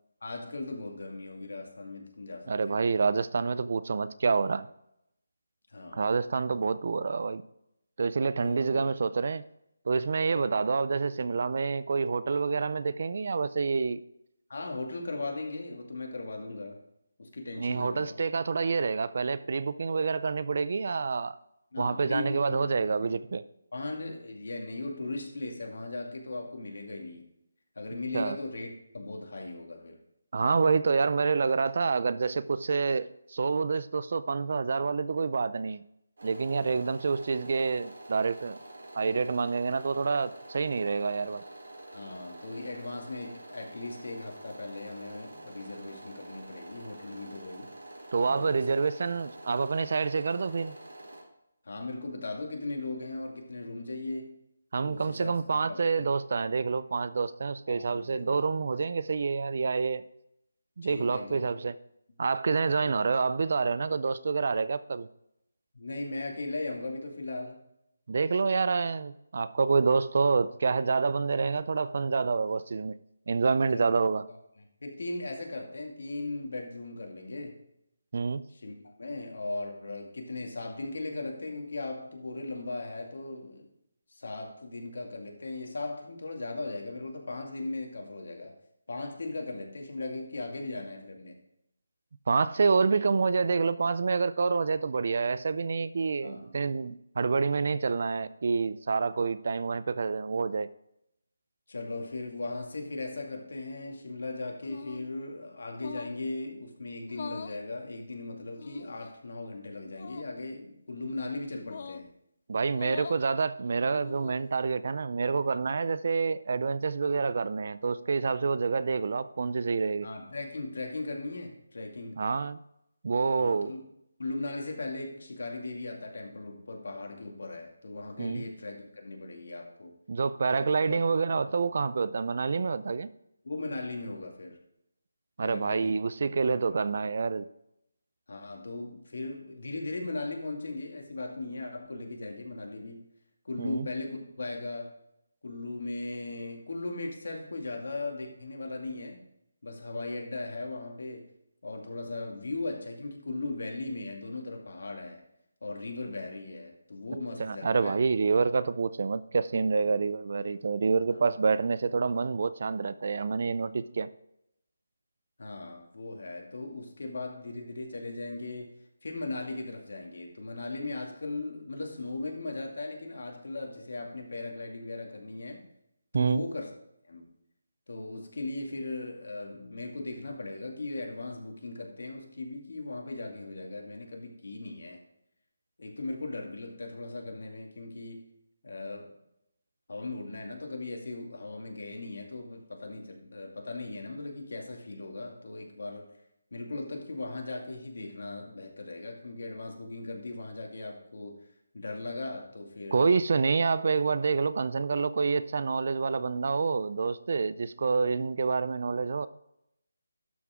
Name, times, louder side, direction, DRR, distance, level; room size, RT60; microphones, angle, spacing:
voice 1, 0.2-3.0 5.7-6.1 8.4-8.8 14.5-16.8 17.2-18.1 21.7-23.2 23.7-27.3 27.8-30.0 36.6-36.9 41.9-47.7 48.2-48.6 51.6-54.4 54.8-56.1 57.7-58.4 60.8-61.4 62.5-63.0 65.7-67.6 73.7-73.9 74.3-74.4 74.8-77.6 78.5-78.7 79.0-83.7 84.1-88.5 88.9-91.4 96.2-96.5 99.1-99.3 101.7-112.1 120.0-122.2 123.4-123.8 124.2-129.9 130.5-131.0 131.3-131.5 133.4-134.6 135.4-136.0 138.3-143.1 143.4-144.9 145.4-149.2 149.6-151.3 151.6-155.2 155.6-158.0 161.1-161.2 165.4-168.7 169.0-175.6 176.1-176.7 177.0-177.3 177.9-185.0 185.8-188.2 188.6-189.2 189.9-196.1 196.5-201.3 201.7-203.1, left 2 dB, 65° left, 2 dB, 2.3 m, -38 dB
voice 2, 2.5-4.7 5.9-7.4 8.0-9.4 9.9-14.0 17.6-21.4 21.8-23.4 28.1-28.4 30.3-35.8 36.2-38.6 38.9-41.4 48.1-50.7 54.7-60.0 60.8-61.7 62.2-65.1 68.1-73.0 73.3-74.2 78.1-78.4 92.3-100.7 112.5-120.1 122.2-122.6 123.0-123.7 128.2-128.4 130.1-133.1 135.4-137.5 143.6-143.9 157.4-164.1 176.1-176.4 202.9-209.3, right 4 dB, 55° right, 16 dB, 0.5 m, -27 dB
sound 1, 36.2-51.2, right 1 dB, 80° right, 4.0 m, -47 dB
sound 2, 104.6-105.1 105.7-106.2 107.0-107.6 108.5-109.1 109.9-110.3 111.6-112.1 112.7-113.2 113.9-114.5, left 5 dB, 45° left, 0.5 m, -42 dB
12.0 x 5.9 x 3.6 m, 0.79 s
figure-of-eight pair, 165°, 0 cm